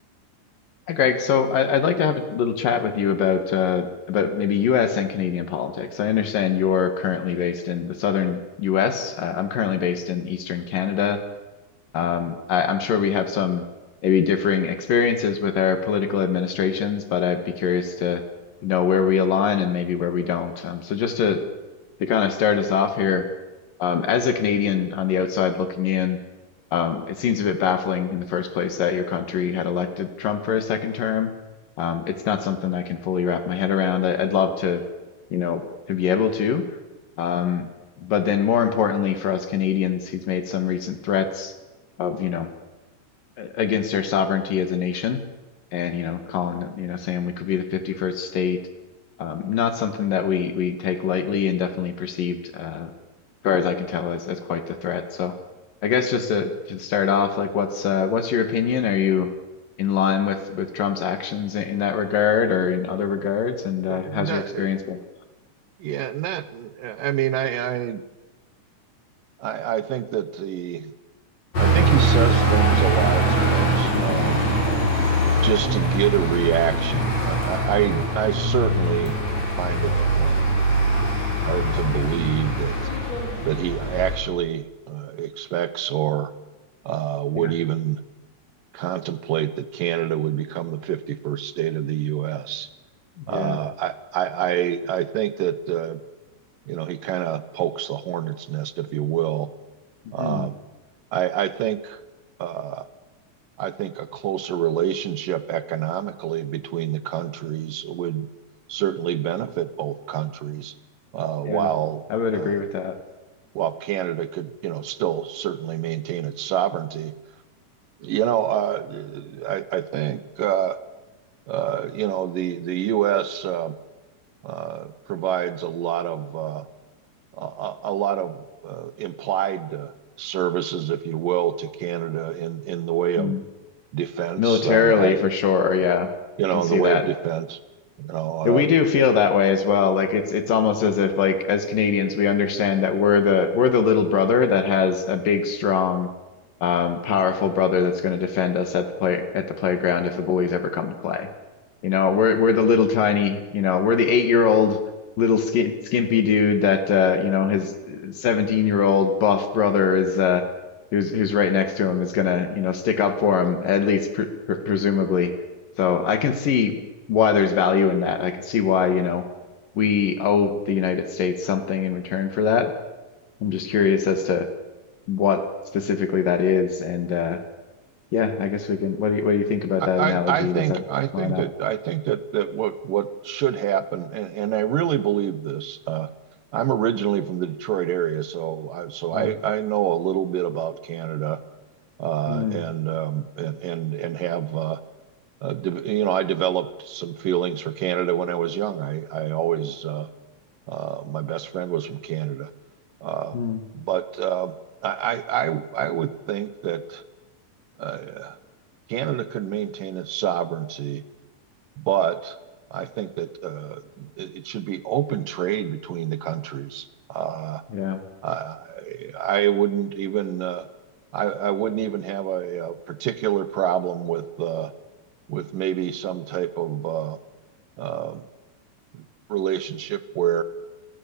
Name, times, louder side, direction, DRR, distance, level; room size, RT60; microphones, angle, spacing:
voice 1, 0.9-11.2 11.9-13.6 14.0-18.2 18.6-21.4 22.0-23.2 23.8-26.2 26.7-31.3 31.8-34.8 35.3-35.6 35.9-36.6 37.2-37.7 38.0-41.5 42.0-42.5 43.4-45.2 45.7-48.6 49.2-52.9 53.4-55.3 55.8-59.3 59.8-65.0 87.4-87.5 93.2-93.6 100.2-100.5 111.5-111.7 112.1-113.0 133.2-133.4 134.4-136.1 136.5-137.0 138.4-146.1 146.6-151.3 151.8-154.8 155.2-160.4 160.9-165.3 165.8-166.7 167.1-169.2 169.8-172.7 173.4-174.5 175.1-175.4 175.7-177.4 178.1-180.8 181.1-181.4 189.1-189.3 192.3-192.6 203.3-203.6 217.7-218.0, left 7 dB, 85° left, 9 dB, 3.8 m, -22 dB
voice 2, 63.9-64.7 65.8-68.0 69.4-70.9 71.6-74.4 75.4-79.2 79.6-80.4 81.4-82.8 83.4-86.3 86.9-88.0 88.7-92.7 93.3-96.0 96.7-99.5 100.1-100.6 101.1-102.0 102.4-102.9 103.6-108.3 108.7-110.7 111.1-112.1 112.3-112.6 113.6-117.2 118.0-120.8 121.5-123.8 124.4-126.7 127.4-133.4 133.9-135.2 136.4-137.6 138.0-138.7 179.8-186.1 186.5-191.4 192.0-194.8 195.4-200.1 200.7-202.5 203.0-203.4 203.7-204.6 204.8-207.0 207.8-208.4 208.9-211.0 211.8-212.4 212.7-217.6 218.2-220.7 221.1-224.7 225.3-227.2 227.8-228.2 228.9-230.4, right 12 dB, 85° right, 15 dB, 2.8 m, -26 dB
sound 1, 71.5-84.2, right 1 dB, 55° left, 7.4 m, -22 dB
29.5 x 21.5 x 7.1 m, 1.1 s
omnidirectional pair, 3.8 m